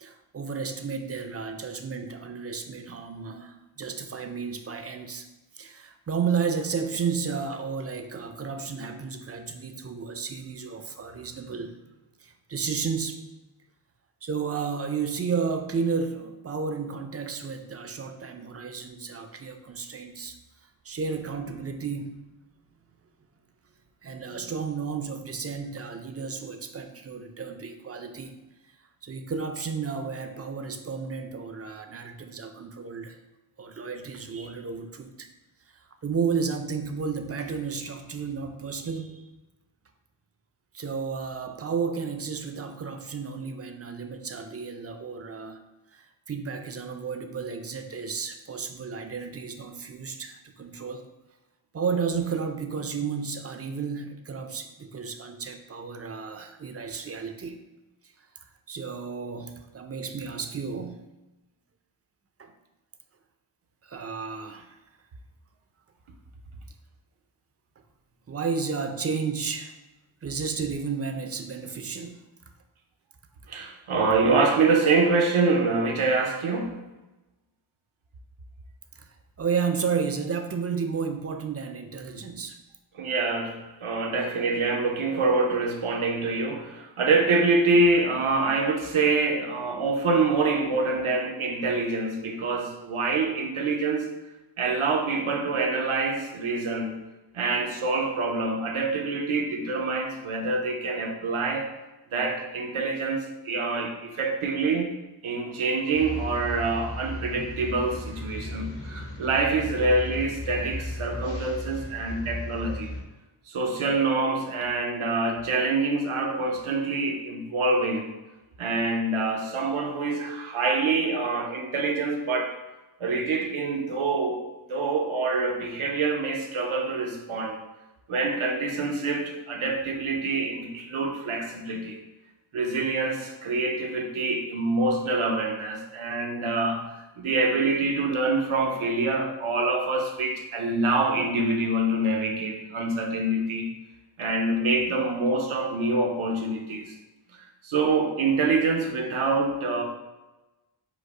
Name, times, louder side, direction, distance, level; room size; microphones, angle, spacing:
voice 1, 0.0-5.3 5.6-11.8 12.2-13.2 14.2-20.4 20.8-22.2 24.0-28.3 29.0-33.2 33.6-35.3 36.0-39.2 40.7-45.6 45.9-51.0 51.7-57.6 58.4-61.0 62.4-62.5 63.8-64.7 68.3-69.8 70.2-72.2 79.0-79.1 79.4-82.6, right 5 dB, 30° right, 0.4 m, -32 dB
voice 2, 73.5-76.8 82.9-94.1 94.6-97.0 97.3-101.7 102.1-105.0 105.2-112.9 113.5-118.1 118.6-122.6 123.0-127.6 128.1-132.0 132.5-136.9 137.2-143.7 144.2-146.9 147.6-149.8, right 3 dB, 80° right, 0.7 m, -26 dB
sound 1, 105.9-113.0, left 1 dB, 30° left, 0.6 m, -35 dB
5.2 x 2.0 x 4.7 m
wide cardioid pair, 85°, 49 cm